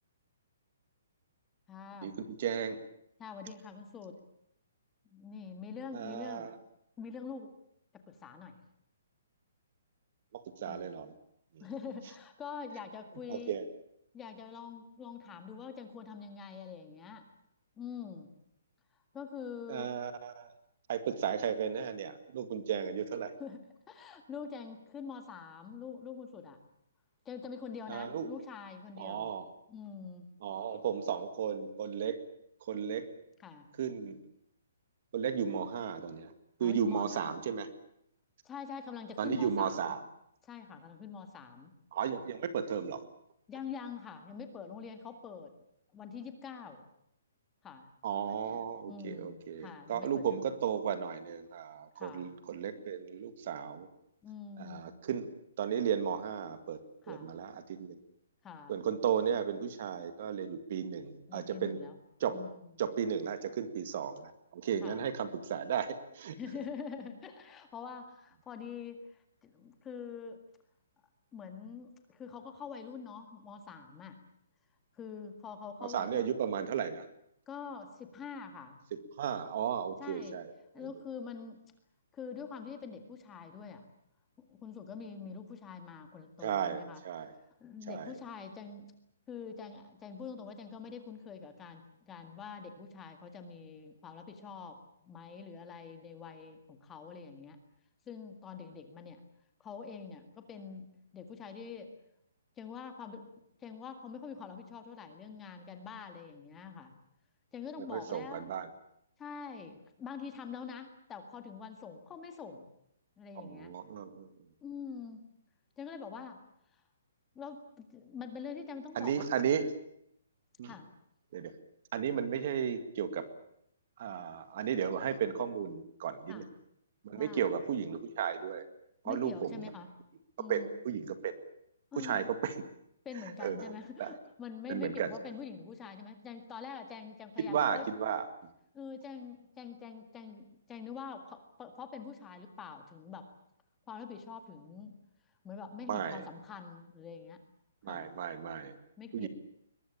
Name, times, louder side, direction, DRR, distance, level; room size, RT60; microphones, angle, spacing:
voice 1, 1.7-2.1 3.2-4.2 5.1-6.6 7.0-7.5 7.9-8.6 10.7-10.9 11.6-13.6 14.1-17.3 17.8-18.3 19.1-19.9 23.4-26.6 27.3-29.3 29.7-30.3 33.4-33.7 36.6-37.4 38.4-39.9 40.4-41.7 43.5-45.5 45.9-46.8 47.6-47.9 48.3-50.4 52.0-52.3 54.2-54.9 57.0-57.3 58.4-58.8 61.3-61.9 62.3-62.7 64.8-65.0 66.3-70.4 71.3-74.2 74.9-76.2 77.5-78.8 80.0-80.4 80.7-81.6 82.1-83.9 84.4-87.0 87.6-88.9 89.3-97.6 98.1-99.2 99.6-101.9 102.6-103.3 103.6-106.9 107.5-108.6 109.2-112.7 113.2-113.7 114.6-115.2 115.8-116.4 116.7-116.8 117.4-117.6 117.9-119.3 120.6-120.9 126.3-126.5 127.1-127.4 129.0-129.9 130.4-130.7 131.9-132.4 133.1-137.9 138.7-143.3 143.9-144.9 145.4-147.4 147.9-148.1 149.0-149.3, left 6 dB, 10° left, 6 dB, 1.9 m, -45 dB
voice 2, 2.4-2.8 5.9-6.5 10.3-11.1 11.5-11.6 13.3-13.6 19.7-20.5 20.9-23.3 27.9-28.3 29.0-29.5 30.4-32.2 32.7-33.1 33.8-34.2 35.1-36.3 36.6-37.7 39.2-40.0 41.9-43.0 48.0-53.9 54.6-55.3 55.6-56.8 57.1-58.0 58.7-61.8 62.2-62.4 62.8-66.4 75.8-77.1 79.2-80.5 86.4-87.3 87.9-88.1 107.9-108.7 113.4-114.3 119.0-119.7 120.6-120.7 121.3-121.5 121.9-123.3 124.0-126.4 127.0-128.7 129.0-129.7 130.4-131.3 132.0-132.5 133.4-133.7 134.0-134.1 134.7-135.1 137.4-138.3 145.9-146.2 147.8-148.8 149.1-149.3, right 8 dB, 35° right, 11 dB, 1.9 m, -34 dB
22.5 x 20.5 x 8.9 m, 0.73 s
hypercardioid pair, 175°, 0 cm